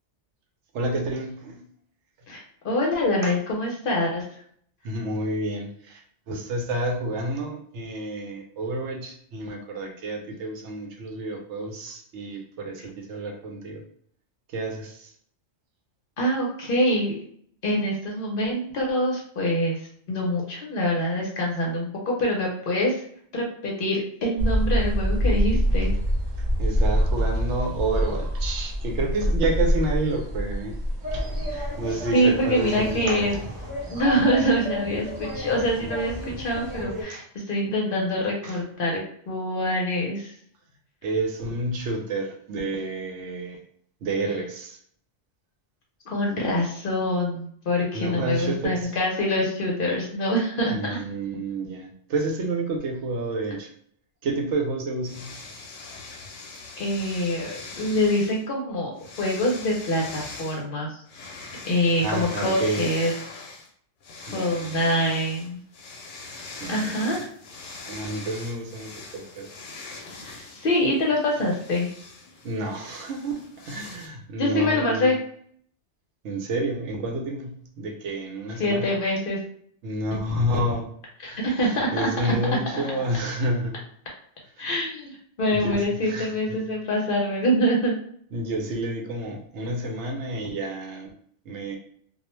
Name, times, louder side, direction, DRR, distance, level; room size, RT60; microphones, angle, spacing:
voice 1, 0.7-1.6 3.2-3.3 4.8-13.8 14.5-15.1 26.6-30.8 31.1-31.3 31.8-33.3 37.1-37.2 38.4-38.6 41.0-43.6 44.0-44.8 47.9-48.8 50.7-53.7 54.2-55.4 62.0-62.8 64.3-64.9 66.6-67.1 67.8-69.5 70.4-70.5 72.4-73.4 73.7-75.1 76.2-78.9 79.8-80.9 81.3-81.4 81.7-83.8 84.6-84.7 85.5-86.6 88.3-91.1 91.5-91.8, right 2 dB, 80° right, 1 dB, 0.9 m, -29 dB
voice 2, 2.3-4.4 16.2-17.2 17.6-23.0 23.3-25.9 31.5-31.7 32.1-33.4 33.9-39.0 39.3-40.3 44.3-44.4 46.1-50.7 56.8-60.9 61.6-63.1 64.3-65.6 66.7-67.3 70.2-71.9 74.4-75.2 78.6-79.4 81.2-82.1 82.7-83.1 84.6-88.0, equal, 55° left, -1 dB, 0.8 m, -25 dB
sound 1, 24.4-36.8, equal, 60° right, 0.4 m, -26 dB
sound 2, 31.0-37.0, left 1 dB, 20° right, 0.7 m, -34 dB
sound 3, 55.0-58.4 59.0-60.6 61.1-63.7 64.0-74.1, left 3 dB, 85° left, 0.9 m, -41 dB
2.3 x 2.1 x 3.0 m, 0.62 s
omnidirectional pair, 1.2 m